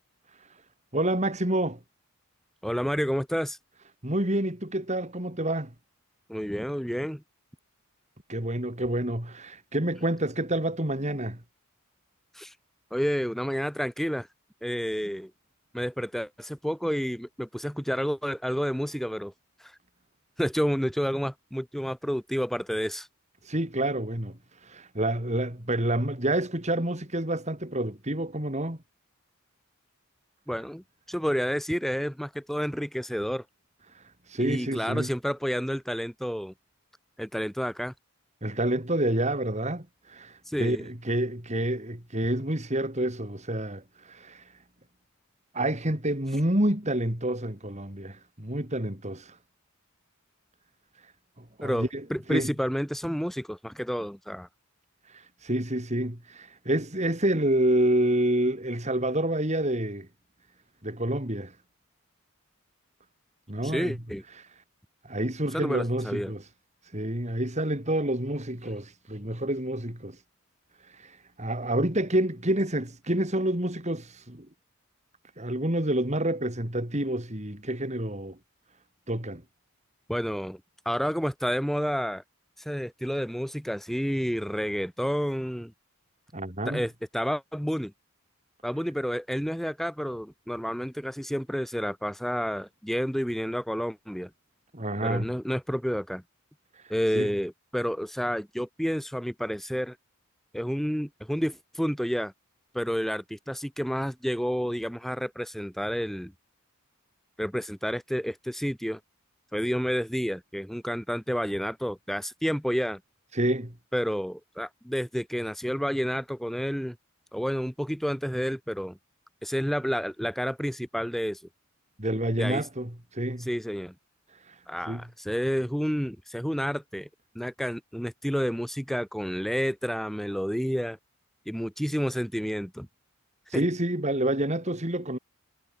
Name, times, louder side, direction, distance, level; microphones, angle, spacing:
voice 1, 0.3-0.6 0.9-1.8 4.0-5.7 8.3-11.4 23.4-28.8 33.9-35.1 38.4-44.6 45.5-49.4 51.0-51.1 51.4-52.5 55.1-60.1 60.8-61.6 63.5-64.0 64.3-64.5 65.0-66.5 66.8-70.2 70.8-74.5 75.4-78.4 79.1-79.4 86.3-86.8 94.7-95.3 96.7-97.3 113.3-113.7 122.0-123.5 124.3-125.0 133.5-135.2, right 1 dB, 30° right, 4.1 m, -28 dB
voice 2, 2.6-3.6 6.3-7.2 12.3-12.5 12.9-14.3 14.6-15.3 15.7-19.3 19.6-19.8 20.4-23.1 30.5-33.4 34.4-36.5 37.2-37.9 40.5-40.9 51.6-54.5 63.6-64.2 65.5-66.3 80.1-80.6 80.9-82.2 82.6-85.7 86.7-87.9 88.6-94.3 95.0-96.2 96.9-100.0 100.5-102.3 102.7-106.3 107.4-109.0 109.5-113.0 113.9-117.0 117.3-119.0 119.4-121.4 122.4-122.7 123.4-123.9 124.7-127.1 127.4-131.0 131.5-132.9 133.5-133.6, equal, ahead, 1.9 m, -30 dB
head